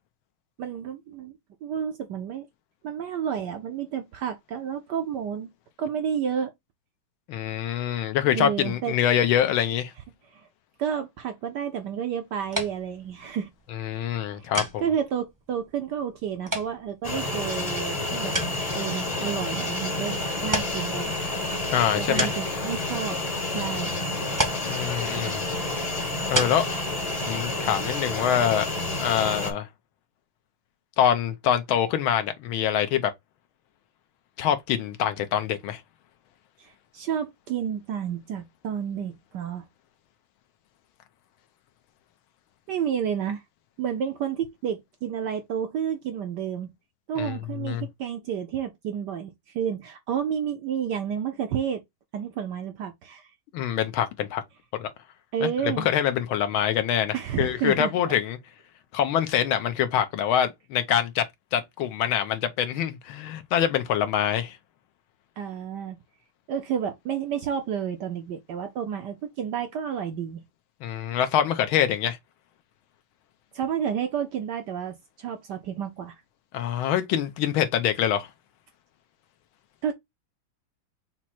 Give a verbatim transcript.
มันก็มันก็รู้สึกมันไม่มันไม่อร่อยอ่ะมันมีแต่ผักอะแล้วก็หมูก็ไม่ได้เยอะอืมก็คือเออชอบกินแต่เนื้อเยอะๆอะไรอย่างนี้ก็ผักก็ได้แต่มันก็เยอะไปอะไรอย่างเงี้ย อืมครับผ ก็มคือโตโตขึ้นก็โอเคนะเพราะว่าเออก็ได้เจอที่แบบเออมันอร่อยอะมันก็น่ากินแล้วอ่าแต่ตใช่ไหมอนเด็กๆไม่ชอบใช่อืมอืมเออแล้วผมถามนิดหนึ่งว่าเอ่อตอนตอนโตขึ้นมาเนี่ยมีอะไรที่แบบชอบกินต่างจากตอนเด็กไหมชอบกินต่างจากตอนเด็กเหรอไม่มีเลยนะเหมือนเป็นคนที่เด็กกินอะไรโตขึ้นก็กินเหมือนเดิมก็อืคงแค่มีแค่แกมงจืดที่แบบกินบ่อยขึ้นอ๋อมีมีมีอีกอย่างหนึ่งมะเขือเทศอันนี้ผลไม้หรือผักอืมเป็นผักเป็นผักผลละเอเอ๊ะหรือมะเขือเทศมันเป็นผลไม้กันแน่นะคือคือถ้าพูดถึง common sense อ่ะมันคือผักแต่ว่าในการจัดจัดกลุ่มมันอ่ะมันจะเป็นน่าจะเป็นผลไม้อ่าก็คือแบบไม่ไม่ชอบเลยตอนเด็กๆแต่ว่าโตมาเออก็กินได้ก็อร่อยดีอืมแล้วซอสมะเขือเทศอย่างเงี้ย ซอสมะเขือเทศก็กินได้แต่ว่าชอบซอสพริกมากกว่าอ่าเฮ้ยกินกินเผ็ดแต่เด็กเลยเหรอก็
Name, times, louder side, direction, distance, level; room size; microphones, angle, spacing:
voice 1, 0.6-2.5 2.8-5.5 5.8-6.5 8.3-8.9 10.3-10.5 10.8-13.5 14.0-14.5 14.8-18.3 18.7-21.1 22.0-23.2 23.5-23.9 36.6-39.7 42.7-43.4 43.8-46.7 47.1-51.8 52.1-53.3 55.3-55.9 57.1-57.9 65.4-66.0 66.5-70.4 73.5-76.1 79.8-79.9, right 8 dB, 70° right, 1.1 m, -30 dB
voice 2, 7.3-9.9 13.7-14.8 21.7-22.3 24.7-25.4 26.3-26.7 27.3-28.7 29.0-29.7 31.0-33.1 34.4-35.8 47.2-47.9 53.5-54.4 54.7-54.9 55.4-58.4 58.9-61.3 61.5-64.6 70.8-72.2 76.5-78.3, left 10 dB, 80° left, 1.5 m, -25 dB
sound 1, 12.4-28.1, right 1 dB, 15° right, 0.7 m, -36 dB
sound 2, 17.0-29.5, left 2 dB, 30° left, 0.7 m, -29 dB
6.0 x 2.1 x 4.1 m
omnidirectional pair, 2.3 m